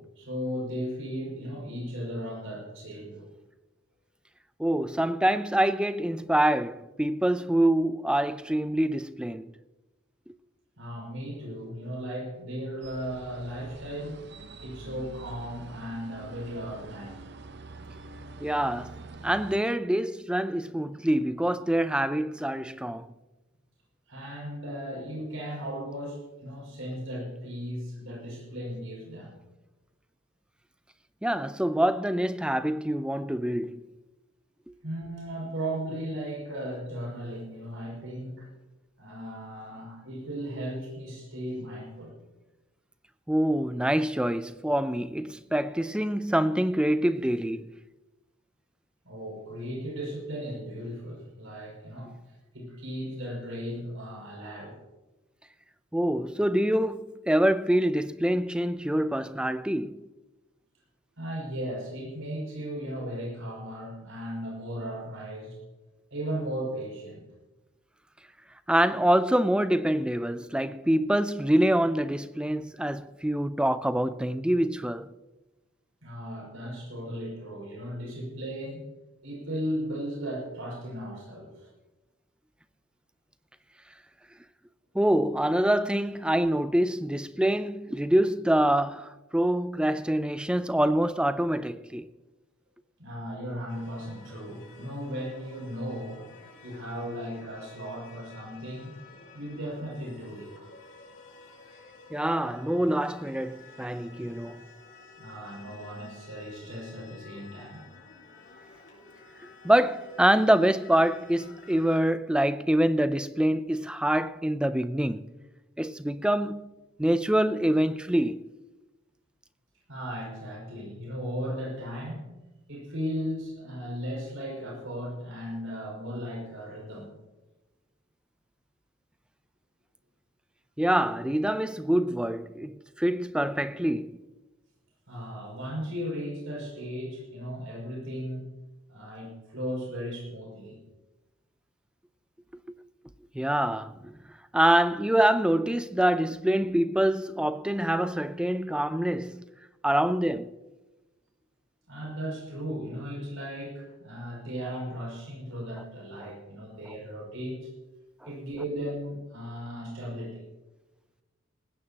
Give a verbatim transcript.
So they feed, you know, each other on that sale. Oh, sometimes I get inspired. People who are extremely disciplined. Uh, me too. You know, like their uh, lifestyle, it's so calm and uh, very organized. Yeah, and their days run smoothly because their habits are strong. And uh, you can almost, you know, sense that peace, the discipline gives them. Yeah, so what the next habit you want to build? Hmm, uh, probably like uh, journaling. You know, I think uh, it will help me stay mindful. Oh, nice choice. For me, it's practicing something creative daily. Oh, creative discipline is beautiful. Like, you know, it keeps the brain uh, alive. Oh, so do you ever feel discipline change your personality? Ah, yes, it makes you, you know, very calmer and more organized, even more patient. And also more dependable. Like people rely on the disciplines as few talk about the individual. Ah, that's totally true. You know, discipline, it will build that trust in ourselves. Oh, another thing I noticed discipline reduce the procrastinations almost automatically. Uh, you're one hundred percent true. You know, when you know you have like a slot for something, you definitely do it. Yeah, no last minute panic, you know. Uh, no unnecessary stress at the same time. But and the best part is ever like even the discipline is hard in the beginning. It's become natural eventually. Ah, exactly. You know, over the time, it feels uh, less like effort and uh, more like a rhythm. Yeah, rhythm is good word. It fits perfectly. Uh, once you reach the stage, you know, everything uh, it flows very smoothly. Yeah. And you have noticed that disciplined people often have a certain calmness around them. And that's true. You know, it's like uh, they aren't rushing through that uh, life. You know, their routines, it gave them uh, stability.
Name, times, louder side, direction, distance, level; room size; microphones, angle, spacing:
voice 1, 0.0-3.3 10.8-14.3 14.6-17.2 24.1-29.3 34.8-38.5 39.0-42.2 49.0-52.1 52.5-54.8 61.2-65.6 66.1-67.2 76.0-78.9 79.2-81.7 93.0-96.2 96.6-99.0 99.3-100.5 105.2-107.9 119.9-122.2 122.7-127.1 135.1-138.5 138.9-140.8 151.9-157.7 158.3-160.4, equal, 75° right, 5.9 m, -36 dB
voice 2, 4.6-9.5 18.4-23.1 31.2-33.8 34.7-34.8 43.3-47.8 55.9-60.0 68.7-75.1 84.9-92.1 102.1-104.6 109.6-115.3 115.8-116.7 117.0-118.5 130.8-134.2 143.3-144.1 144.5-149.4 149.8-150.5 156.2-156.3, right 1 dB, 5° right, 0.4 m, -25 dB
sound 1, 12.8-19.6, right 3 dB, 55° right, 0.7 m, -45 dB
sound 2, 93.7-112.0, left 4 dB, 65° left, 4.7 m, -52 dB
19.0 x 16.5 x 2.9 m
head